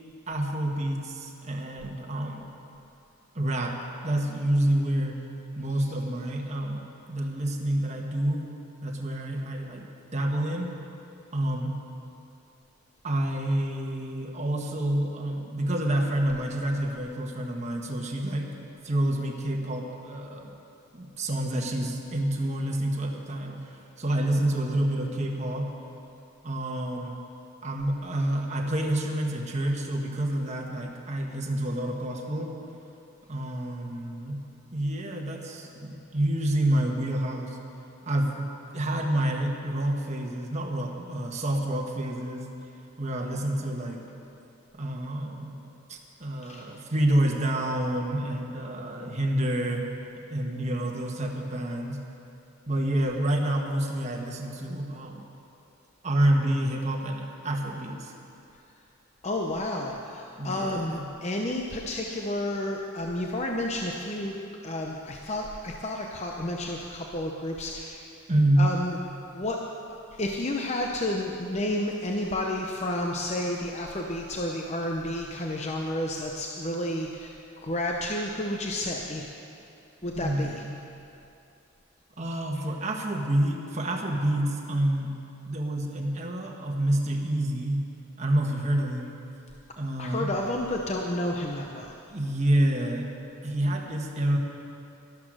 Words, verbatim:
Afrobeats and um, rap. That's usually where most of my um, the listening that I do. That's where I, I, I dabble in. Um, I also um, because of that friend of mine, she's actually a very close friend of mine. So she like throws me K-pop uh, songs that she's into or listening to at the time. So I listen to a little bit of K-pop. Um, I'm, uh, I play instruments in church, so because of that, like I listen to a lot of gospel. Um, yeah, that's usually my wheelhouse. I've had my rock phases, not rock, uh, soft rock phases, where I listen to like um, uh, Three Doors Down and uh, Hinder and you know those type of bands. But yeah, right now mostly I listen to um, R and B, hip hop, and Afrobeats. Oh wow! Um, any particular? Um, you've already mentioned a few. Um, I thought I thought I, caught, I mentioned a couple of groups. Mm-hmm. Um, what if you had to name anybody from, say, the Afrobeats or the R and B kind of genres that's really grabbed you? Who would you say would that be? Uh, for Afrobeat, for Afrobeats, um, there was an era of Mister Easy. I don't know if you've heard of him. Uh, heard of him, but don't know him that well. Yeah, he had this era.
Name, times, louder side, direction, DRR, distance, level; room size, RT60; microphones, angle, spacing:
voice 1, 0.3-2.5 3.3-3.8 4.0-5.2 5.6-8.5 8.8-9.9 10.1-10.7 11.3-11.7 13.0-18.5 18.8-20.5 20.9-25.7 26.4-27.1 27.6-32.5 33.3-34.4 34.7-37.6 38.1-42.5 43.0-44.1 44.7-45.6 45.9-49.9 50.3-52.0 52.7-55.2 56.0-58.1 60.4-61.1 68.3-68.7 80.2-80.7 82.2-85.1 85.5-87.8 88.2-89.1 89.8-90.3 92.1-93.1 93.4-94.4, right 1 dB, 35° right, 1 dB, 1.3 m, -28 dB
voice 2, 59.2-64.4 64.6-68.0 68.6-69.0 69.3-69.6 70.1-77.3 77.6-79.3 80.0-80.6 90.0-92.0, left 1 dB, 30° left, 1 dB, 0.7 m, -31 dB
12.5 x 12.0 x 6.3 m, 2.7 s
head